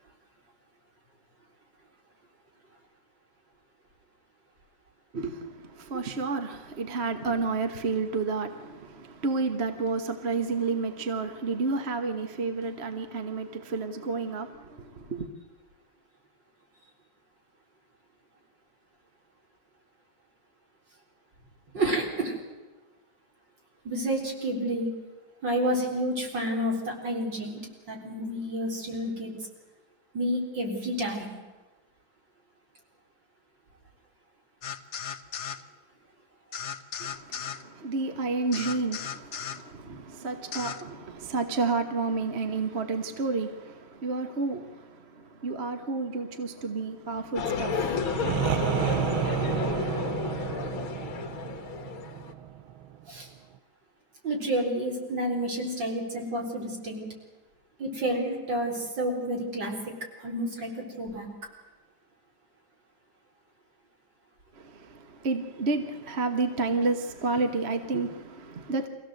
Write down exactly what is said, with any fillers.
For sure, it had a Neuer feel to that to it that was surprisingly mature. Did you have any favorite any animated films growing up? Besides Ghibli, I was a huge fan of The Agent. That movie uh, still gets me every time. The Iron Gene, such a such a heartwarming and important story. You are who you are who you choose to be. Powerful stuff. It really is. The animation style itself was so distinct. It felt uh, so very classic, almost like a throwback. It did have the timeless quality. I think that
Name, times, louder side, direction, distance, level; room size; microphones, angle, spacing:
voice 1, 5.1-15.3 37.0-48.2 48.8-49.0 64.5-68.9, right 3 dB, 35° right, 1.3 m, -31 dB
voice 2, 21.7-22.4 23.8-24.9 25.4-27.6 27.9-29.3 30.1-31.3 53.1-53.3 54.2-57.0 57.8-59.7 60.2-61.3, right 1 dB, 60° right, 4.4 m, -30 dB
sound 1, 34.6-35.6 36.5-37.6 38.5-39.6 40.5-40.8, left 8 dB, 45° left, 1.0 m, -36 dB
sound 2, 47.3-52.3, left 6 dB, 90° left, 2.3 m, -32 dB
sound 3, 47.5-53.2, right 11 dB, 90° right, 1.7 m, -31 dB
23.5 x 16.5 x 7.8 m
omnidirectional pair, 2.2 m